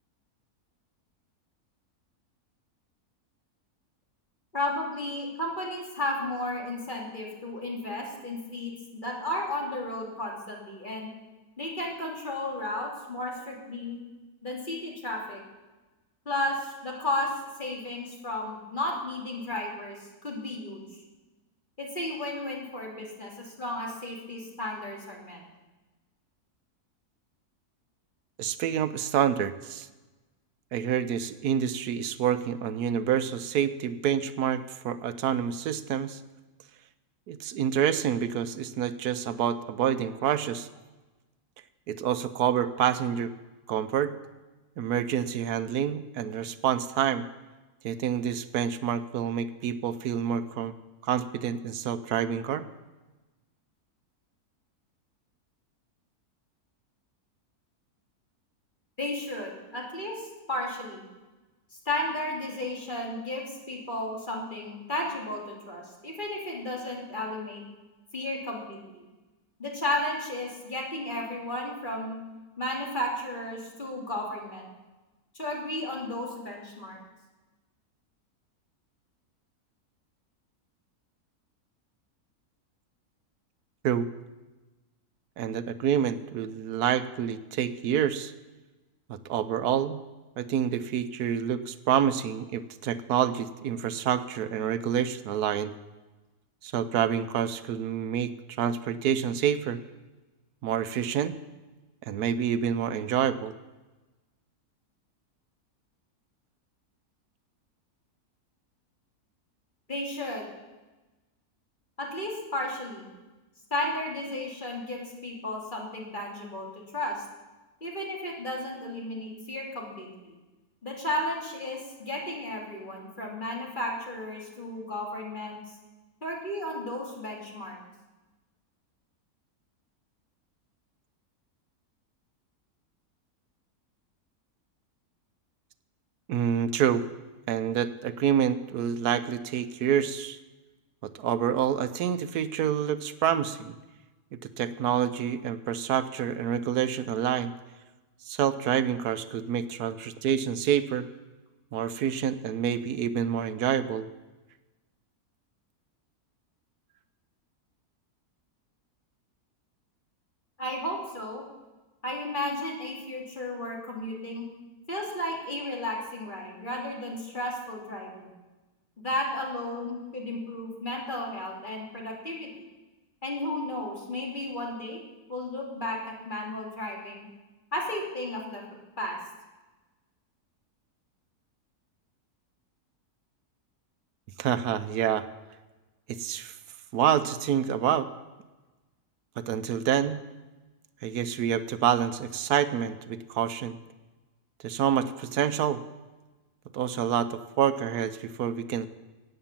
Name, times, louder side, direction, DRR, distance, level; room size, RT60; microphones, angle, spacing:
voice 1, 4.5-8.7 9.0-11.1 11.6-14.0 14.4-15.4 16.2-17.3 17.6-21.0 21.8-25.4 59.0-61.0 61.8-67.6 68.1-69.1 69.6-72.2 72.6-74.7 75.3-77.0 109.9-110.4 112.0-113.1 113.7-116.7 116.9-117.1 117.8-120.4 120.8-125.8 126.2-127.8 160.6-161.4 162.0-164.5 164.9-168.3 169.0-172.7 173.2-175.0 175.3-177.3 177.7-178.6 179.0-179.2, left 1 dB, 30° left, -1 dB, 3.1 m, -33 dB
voice 2, 28.4-29.9 30.7-36.2 37.3-40.7 41.9-43.3 43.7-44.1 44.8-47.2 47.8-50.7 51.0-52.6 83.8-84.1 85.4-88.3 89.1-90.0 90.4-95.7 96.6-99.8 100.6-101.4 102.1-103.5 136.3-137.0 137.5-140.4 141.0-143.8 144.3-147.5 148.2-151.1 151.7-154.1 184.4-185.2 186.1-186.5 186.9-188.1 189.4-190.2 191.0-193.8 194.6-195.8 196.7-198.9, right 9 dB, 85° right, 12 dB, 1.3 m, -27 dB
16.0 x 8.8 x 7.3 m, 1.1 s
omnidirectional pair, 1.6 m